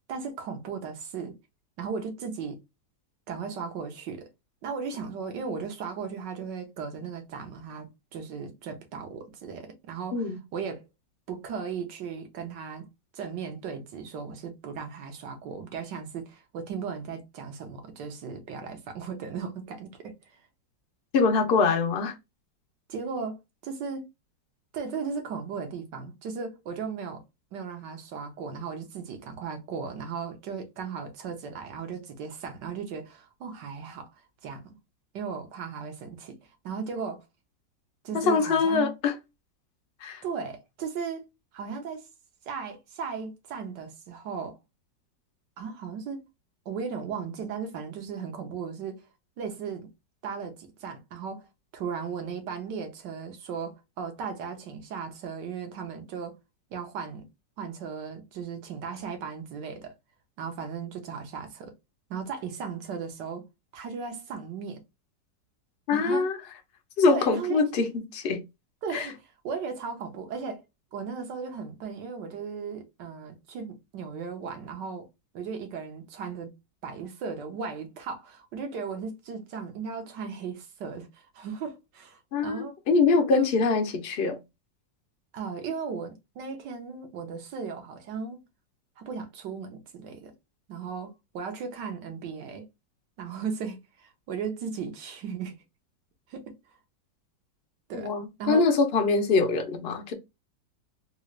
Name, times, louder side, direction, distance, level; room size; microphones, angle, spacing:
voice 1, 0.1-1.4 1.8-2.6 3.3-4.3 4.6-10.8 11.3-12.9 13.1-20.4 22.9-23.4 23.6-24.1 24.7-27.2 27.5-34.1 34.4-34.8 35.1-36.4 36.6-37.2 38.0-38.9 40.2-41.2 41.5-42.1 42.5-44.6 45.6-46.2 46.6-49.0 49.4-49.9 50.2-51.5 51.7-56.4 56.7-57.2 57.6-59.9 60.4-61.7 62.1-63.4 63.7-64.8 65.9-66.3 67.1-67.6 68.8-70.6 70.9-75.1 75.3-76.5 76.8-82.8 83.3-83.5 85.3-88.4 89.0-90.3 90.7-92.6 93.2-95.6 96.3-96.6 97.9-98.1 98.4-98.7, right 6 dB, 75° right, 1.5 m, -36 dB
voice 2, 21.1-22.1 38.1-39.1 40.0-40.2 65.9-66.4 67.0-68.4 68.9-69.1 82.3-84.4 97.9-100.1, left 4 dB, 50° left, 0.7 m, -24 dB
3.8 x 2.4 x 3.1 m
omnidirectional pair, 2.0 m